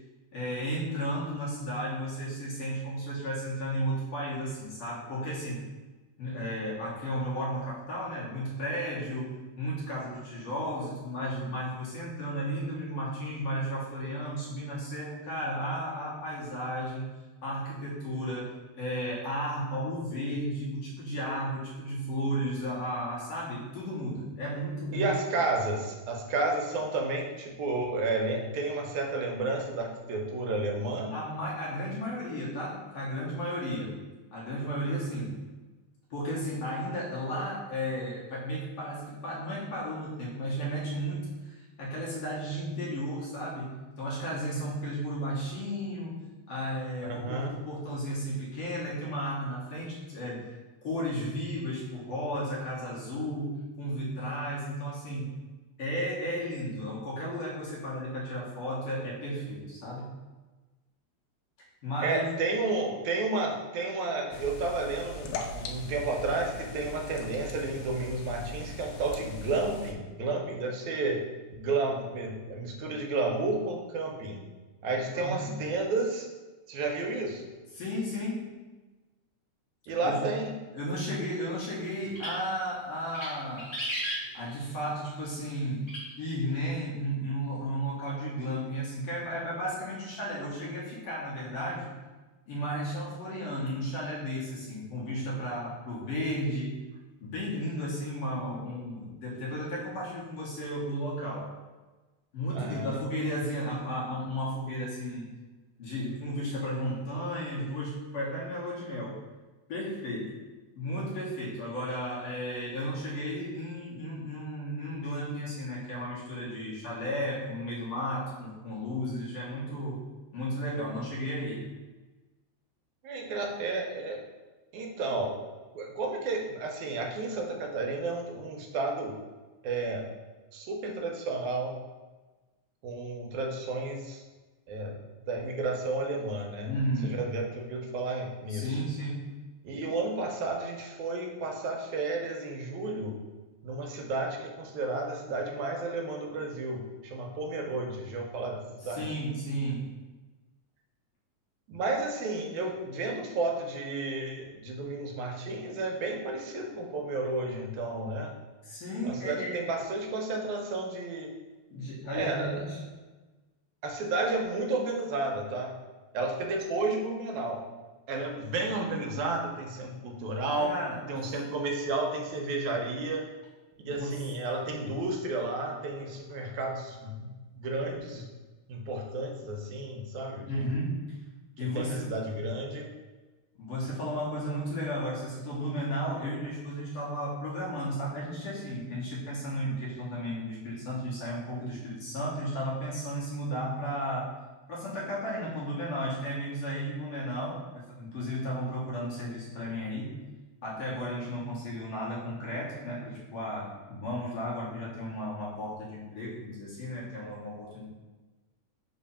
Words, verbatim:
é, entrando na cidade, você se sente como se você estivesse entrando em outro país, assim, sabe? Porque, assim, é, aqui onde eu moro, na capital, né? Muito prédio, muito casa de tijolos e tudo mais, mas você entrando ali em Rio dos Martins, Marechal Floriano, subindo a serra, cara, a, a paisagem, a arquitetura, é, a, o verde, o tipo de árvore, o tipo de flores, a, a- sabe? Tudo muda. É muito, E muito as diferente. casas? As casas são também, tipo, é, né, tem uma certa lembrança da arquitetura A, alemã? ma- a grande maioria, tá? A grande maioria. A grande maioria, sim. Porque assim, ainda lá é, pa- meio que parece que pa- não é que parou no tempo, mas remete muito àquelas cidades de interior, sabe? Então as casinhas são aqueles muro baixinho, ah, é, o, porto, o Aham. portãozinho assim pequeno, aí tem uma árvore na frente, é, cores vivas, tipo rosa, casa azul, com vitrais. Então assim, é, é lindo. Qualquer lugar que você parar ali para tirar foto é, é perfeito, sabe? É, Mas tem um, tem uma, tem uma. Eu estava lendo um, um tempo atrás que tem uma tendência ali em Domingos Martins que é um tal de glamping. Glamping deve ser glam, é mistura de glamour com camping. Aí eles têm umas uhum. tendas. Você já viu isso? Sim, sim. E Eu, lá tem. eu não cheguei, eu não cheguei a, a, a de fato, tipo assim, ir, né, em, em um, num local de glamping, assim, que é, é é basicamente um chalé. Eu cheguei a ficar, na verdade, em Marechal Floriano, num chalé desse, assim, com vista para o verde, bem lindo, assim, uma, um, de- depois eu até compartilho com você o, o local. Muito lindo, a Aham. fogueirazinha, a, a- a- uma fogueira, assim, de, com vista para as montanhas, duas, foi até minha lua de mel. Perfeito. Muito perfeito. Agora, é, eu não cheguei em, em, um em um em um glamping assim, né? Que é uma mistura de chalé com no meio do mato, com, com luzes. Já é muito, muito legal. Não cheguei aí. É, engra- é, é, então, como é que, assim, aqui em Santa Catarina é um, um estado é, super tradicional, com tradições é, da imigração alemã, né? Você já Uhum. deve ter ouvido falar Sim, nisso. sim. E o ano passado a gente foi passar férias em julho numa cidade que é considerada a cidade mais alemã do Brasil, chama Pomerode. Já ouviu falar dessa cidade? Sim, sim. Mas assim, eu vendo foto de, de Domingos Martins, é bem parecido com Pomerode, então, né? É uma Sim, cidade que é, tem é bastante concentração de. de É, alemães. a cidade é muito organizada, tá? Ela fica depois de Blumenau. Ela é bem organizada, tem centro cultural, Cara, tem um centro comercial, tem cervejaria, e assim, você, ela tem indústria lá, tem supermercados grandes, importantes, assim, sabe? De, uhum. que E tem na você, cidade grande. Você falou uma coisa muito legal agora. Você citou Blumenau. Eu e minha esposa a gente estava programando, sabe? A gente assim, a gente pensando em questão também do Espírito Santo, de sair um pouco do Espírito Santo. A gente estava pensando em se mudar para para Santa Catarina, para Blumenau. A gente tem amigos aí em Blumenau, inclusive estavam procurando serviço para mim aí. Até agora a gente não conseguiu nada concreto, né? Para tipo, ah, vamos lá agora que já tem uma, uma porta de emprego, vamos dizer assim, né? Tem uma, uma oportunidade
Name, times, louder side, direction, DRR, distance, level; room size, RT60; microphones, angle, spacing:
voice 1, 0.3-5.6 6.2-9.3 9.6-17.1 17.4-25.1 31.1-34.0 34.3-35.4 36.1-46.2 46.5-50.5 50.8-55.3 55.8-60.0 61.8-62.3 74.9-75.7 77.7-78.5 80.0-80.3 80.7-83.7 84.3-85.9 86.2-91.9 92.5-96.7 97.2-101.5 102.3-105.3 105.8-109.2 109.7-110.4 110.8-120.0 120.3-121.6 136.7-137.3 138.5-139.3 148.8-150.0 158.6-159.6 161.7-162.8 170.6-171.0 174.0-174.2 178.2-178.3 180.4-181.2 181.6-182.2 183.6-194.3 194.7-200.2 200.6-207.9, equal, 60° left, -6 dB, 2.3 m, -34 dB
voice 2, 24.9-31.1 47.0-47.5 62.0-71.2 71.6-74.4 74.8-76.3 76.7-77.5 79.9-80.5 102.5-103.0 123.0-124.2 124.7-125.5 125.7-129.2 129.6-130.1 130.5-131.7 132.8-134.2 134.7-136.7 137.0-138.7 139.6-143.1 143.6-149.1 151.7-158.3 159.0-161.3 162.1-162.6 163.8-165.7 166.1-167.7 168.1-170.7 171.1-173.2 173.9-178.2 178.7-180.7 181.8-182.9, right 2 dB, 80° right, 2 dB, 2.2 m, -32 dB
sound 1, 64.3-69.9, left 2 dB, 80° left, 1.9 m, -40 dB
sound 2, 82.0-82.5 83.0-83.3 83.6-84.7 85.9-86.0, equal, 40° left, 0.4 m, -34 dB
5.3 x 3.2 x 5.5 m, 1.2 s
omnidirectional pair, 3.3 m